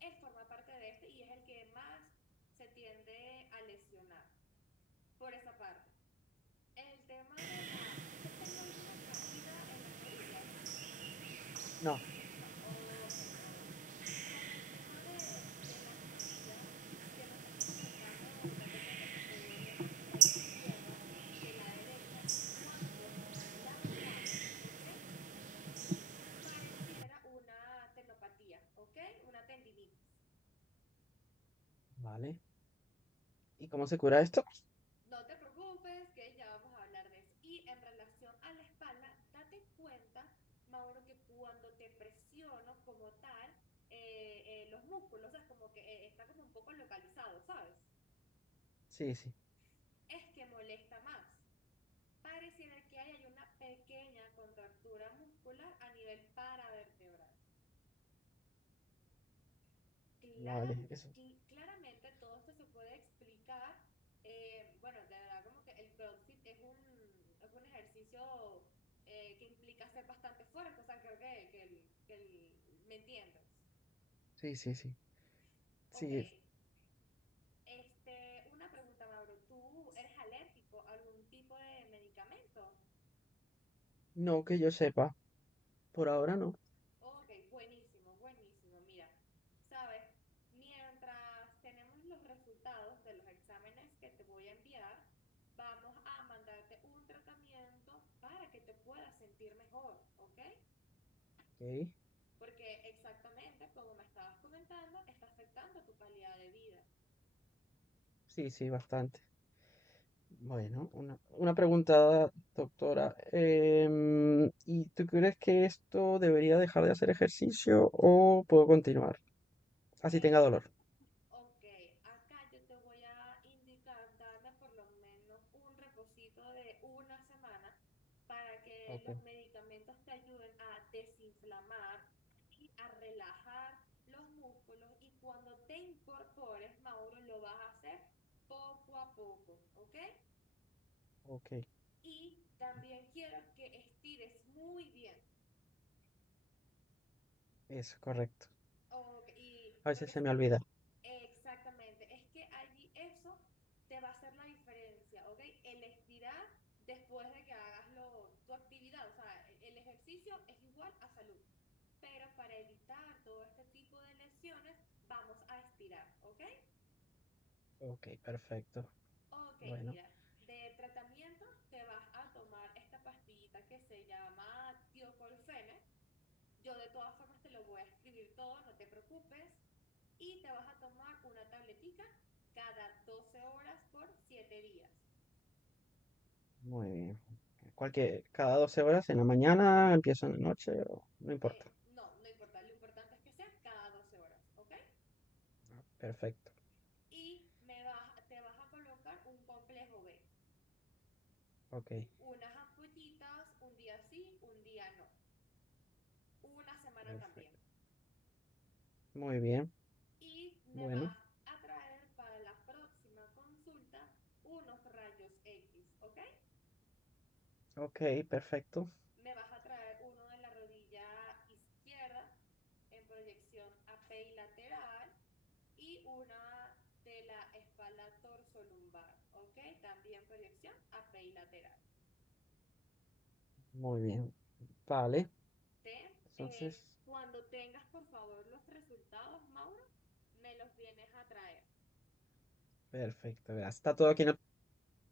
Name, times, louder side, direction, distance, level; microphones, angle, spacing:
voice 1, 0.0-2.2 2.6-4.4 5.2-6.0 6.8-10.6 12.4-13.8 14.3-16.8 17.2-21.2 21.4-23.3 23.6-25.1 26.4-30.0 35.0-40.4 40.7-43.6 43.9-47.8 49.6-49.7 50.1-51.4 52.2-57.4 60.2-63.9 64.2-68.8 69.1-73.5 75.4-75.5 75.9-76.5 77.7-82.9 86.0-86.5 87.0-89.2 89.7-90.2 90.5-95.1 95.6-100.6 101.4-101.5 102.4-106.9 120.1-120.5 121.3-127.8 128.3-132.1 132.5-138.1 138.5-140.2 142.0-145.3 148.9-150.3 151.0-153.5 153.9-156.6 156.9-161.5 162.0-166.7 169.3-175.9 176.6-179.6 180.2-182.2 182.5-185.0 191.4-195.0 197.1-200.3 202.0-205.2 206.4-207.6 210.2-216.5 219.2-222.4 222.9-225.2 225.8-231.8 235.8-239.9 240.3-241.7, left 3 dB, 45° left, 3.5 m, -55 dB
sound 1, 7.4-27.0, right 8 dB, 45° right, 0.9 m, -43 dB
voice 2, 32.0-32.4 33.7-34.6 49.0-49.2 60.4-60.7 74.4-74.9 76.0-76.2 84.2-85.1 86.0-86.5 101.6-101.9 108.4-109.1 110.4-112.3 112.6-119.2 120.0-120.6 141.3-141.6 147.7-148.3 149.9-150.6 167.8-168.6 186.6-187.1 187.8-191.5 196.0-196.3 201.7-202.0 209.2-209.7 210.8-211.1 217.8-218.9 233.7-234.3 234.9-235.3 236.6-236.7 242.9-244.4, left 1 dB, 15° left, 0.5 m, -31 dB
head